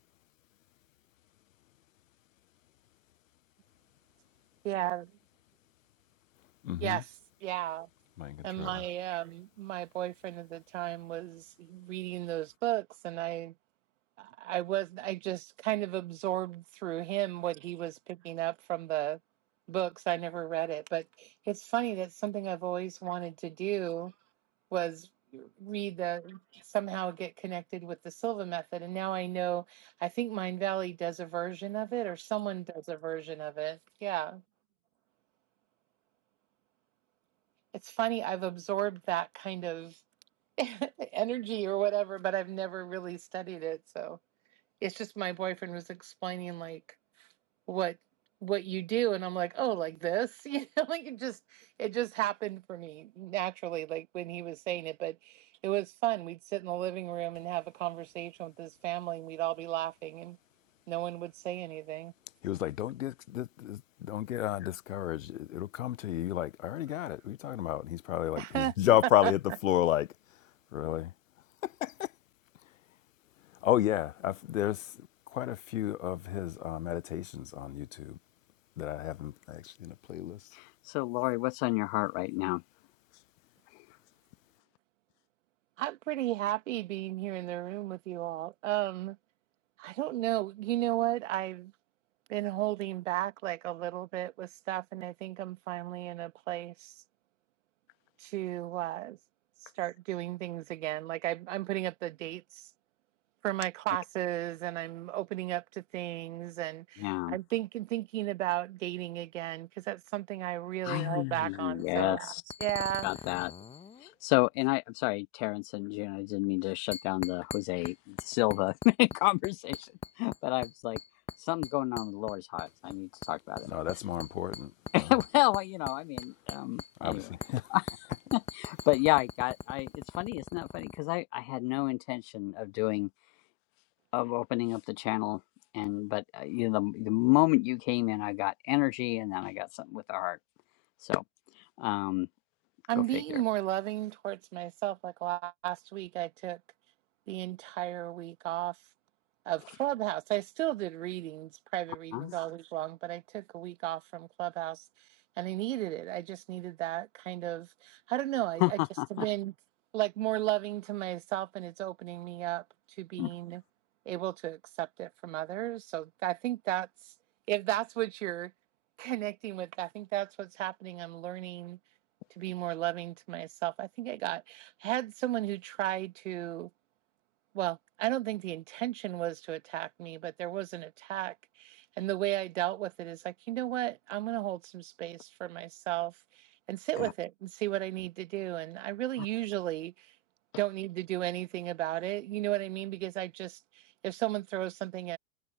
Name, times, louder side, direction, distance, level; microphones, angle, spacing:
voice 1, 4.7-5.1 6.8-7.0 7.4-7.9 8.4-13.5 14.2-19.2 19.7-24.1 24.7-25.1 25.3-34.4 37.8-40.0 40.6-44.2 44.8-46.8 47.7-48.0 48.4-60.4 60.9-62.1 68.4-68.7 69.2-69.3 85.8-89.2 89.8-91.7 92.3-96.9 98.2-99.2 99.8-102.6 103.4-112.3 112.6-113.1 142.9-146.6 147.3-148.8 149.5-154.8 155.4-158.8 159.1-159.5 159.9-162.6 163.0-163.6 164.1-166.9 167.5-168.5 169.0-171.8 172.4-176.7 177.5-186.1 186.7-189.9 190.6-193.6 194.0-195.2, right 15 dB, 55° right, 1.9 m, -34 dB
voice 2, 6.7-7.0 8.2-8.7 62.4-70.1 70.7-71.1 71.8-71.9 73.6-78.2 78.8-80.6 123.7-124.7 125.0-125.1 127.0-127.7, left 12 dB, 65° left, 1.1 m, -32 dB
voice 3, 80.5-82.6 107.0-107.4 110.8-112.4 113.0-113.5 114.2-119.9 120.2-121.0 121.4-123.7 124.9-127.2 127.7-127.8 128.3-133.1 134.1-135.4 135.7-140.4 141.0-141.2 141.8-142.3 143.0-143.2 152.1-152.3 158.6-159.3 163.2-163.3 187.0-187.1, left 33 dB, 45° left, 1.6 m, -30 dB
sound 1, 111.8-112.0 112.5-114.1 116.9-117.9 118.2-119.2 119.4-120.4 120.6-121.4 121.6-122.9 123.2-127.2 127.4-127.5 127.9-131.0, left 6 dB, 15° left, 1.4 m, -41 dB
figure-of-eight pair, 95°, 43 cm